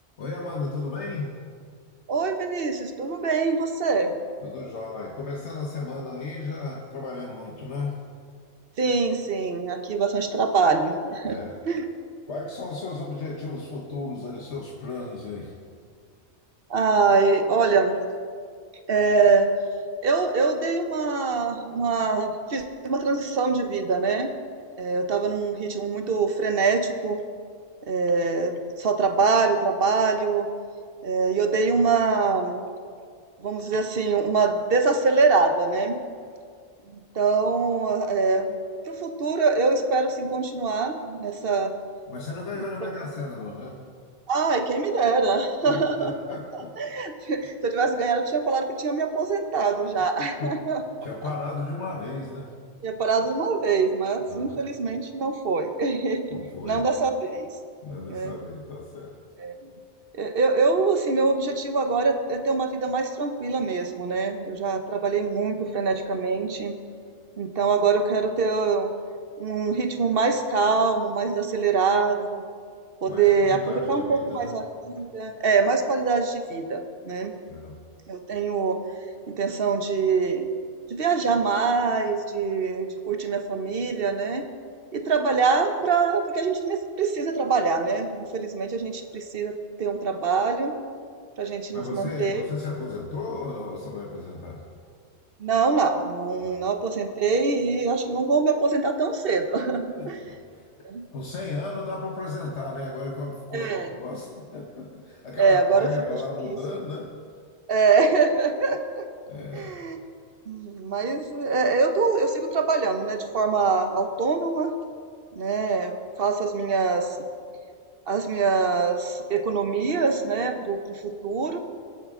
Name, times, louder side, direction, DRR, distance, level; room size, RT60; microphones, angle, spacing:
voice 1, 0.2-1.4 4.4-8.0 11.2-11.6 12.3-15.5 42.1-43.8 45.7-47.0 50.0-50.1 50.4-50.7 51.0-52.5 54.3-54.6 56.3-56.9 57.8-59.2 73.1-74.6 77.5-77.8 91.7-94.6 96.4-96.7 100.0-100.6 101.1-107.1 109.3-109.7, left 3 dB, 75° left, -1 dB, 1.4 m, -34 dB
voice 2, 2.1-4.1 8.8-11.3 11.7-11.9 16.7-17.9 18.9-19.5 20.0-24.3 24.8-27.2 27.9-30.5 31.0-32.6 33.4-36.0 36.9-38.6 38.9-41.7 42.8-42.9 44.3-46.1 46.5-50.8 52.8-57.5 58.1-58.3 59.4-59.5 60.1-66.8 67.4-68.9 69.4-72.4 73.0-77.3 78.1-78.8 79.3-80.5 80.9-84.4 84.9-90.8 91.4-92.4 95.4-100.2 100.8-101.0 103.5-103.9 105.4-105.9 106.5-106.6 107.7-109.0 109.5-110.0 110.5-114.8 115.3-117.1 118.1-121.6, right 4 dB, 55° right, 7 dB, 1.1 m, -24 dB
21.5 x 8.6 x 3.7 m, 2.1 s
omnidirectional pair, 1.2 m